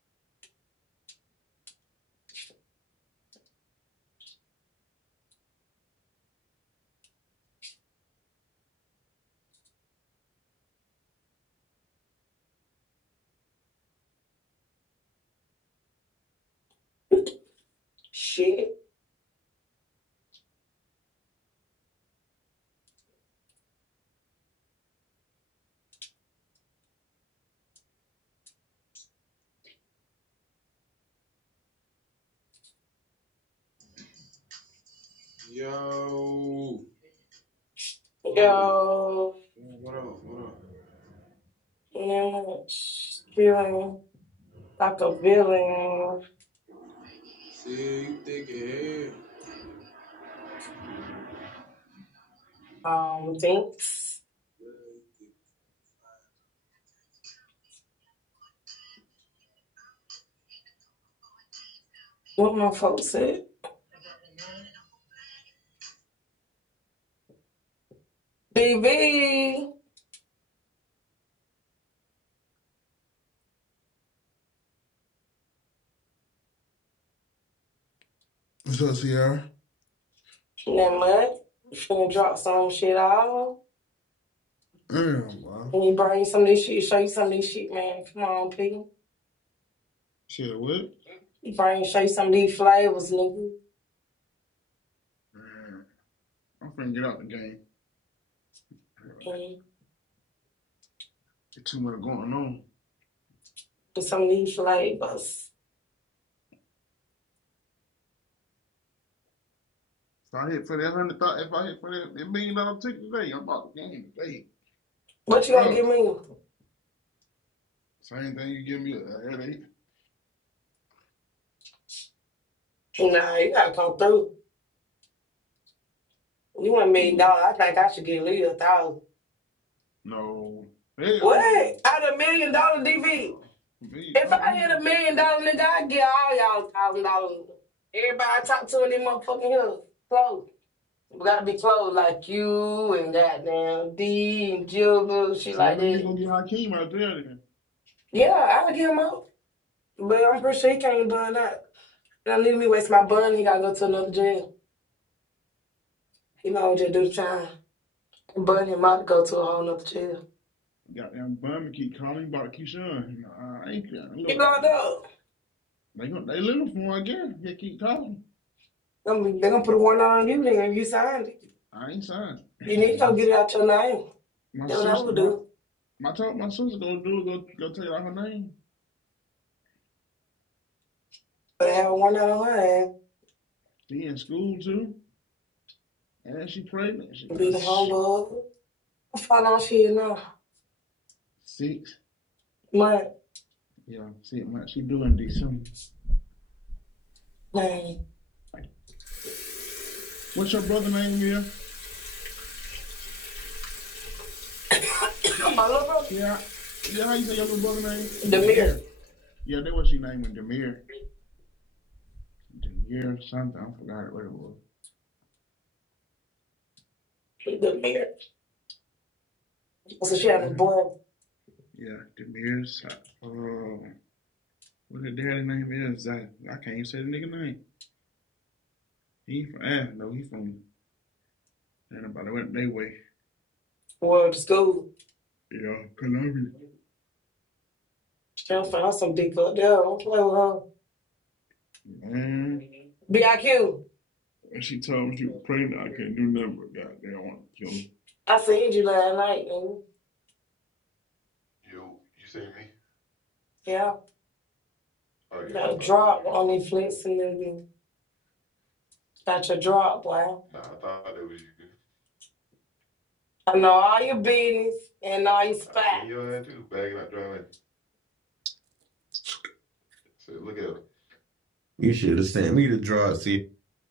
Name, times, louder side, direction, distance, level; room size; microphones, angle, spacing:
voice 1, 18.1-18.7 37.8-37.9 38.2-39.3 41.9-44.0 44.8-46.2 52.8-54.1 62.4-63.4 68.5-69.7 80.7-81.3 81.7-83.5 85.7-88.8 91.4-93.5 99.2-99.6 103.9-105.3 115.3-116.1 121.9-122.1 122.9-124.2 126.5-128.9 131.2-133.3 134.1-137.4 137.9-139.8 140.1-140.4 141.1-146.0 148.1-149.2 150.0-151.6 152.3-154.4 156.4-157.5 158.3-160.2 164.4-165.0 169.0-171.3 172.7-174.0 174.7-175.3 181.6-182.9 187.3-188.4 189.1-190.3 192.7-193.1 195.8-195.9 197.5-198.0 204.7-206.1 208.2-208.7 217.4-218.0 220.0-220.9 234.0-234.8 238.4-240.6 243.1-243.8 247.7-247.8 248.3-249.8 253.7-254.0 255.5-257.6 259.3-260.4 263.5-264.7 265.0-266.0, left 2 dB, 10° left, 0.6 m, -22 dB
voice 2, 33.8-36.8 37.3-37.4 38.3-38.7 39.6-41.3 43.2-43.9 44.4-44.8 45.1-45.3 45.6-45.8 46.7-52.9 54.6-55.3 56.0-56.2 57.2-57.7 58.4-59.0 59.8-60.2 60.5-60.6 61.2-62.4 63.9-65.5 65.8-65.9, equal, 40° right, 0.7 m, -39 dB
voice 3, 78.6-79.5 84.9-85.8 90.3-90.9 95.3-95.8 96.6-97.6 99.0-99.3 101.7-102.6 110.3-114.4 115.5-115.8 118.0-119.6 127.0-127.2 130.0-130.7 131.0-131.7 133.2-133.3 133.8-134.8 145.5-147.4 160.9-164.4 165.9-168.2 171.7-173.1 174.5-175.3 176.0-178.5 183.9-184.9 186.2-188.0 191.5-192.0 193.9-195.7 198.5-198.6 200.4-201.5 206.1-206.4 206.9-208.8 209.5-210.8 212.5-214.6 220.3-220.6 221.8-223.0 223.2-223.9 224.9-227.6 229.3-230.6 231.9-233.0 235.5-236.5 241.9-242.6 244.5-247.8, left 4 dB, 90° left, 0.4 m, -30 dB
Water tap faucet / Sink (filling or washing), 194.7-196.2 196.7-196.8 197.5-197.6 197.9-198.0 198.4-198.6 198.9-210.3 210.6-210.7 211.0-211.1 211.9-212.2 212.6-213.0, equal, 55° left, 0.8 m, -31 dB
voice 4, 251.6-252.7 255.3-256.3 260.5-261.7 265.9-267.4 270.2-270.8, left 1 dB, 30° left, 1.3 m, -37 dB
voice 5, 271.8-273.4, right 4 dB, 65° right, 0.4 m, -23 dB
2.7 x 2.2 x 2.4 m
head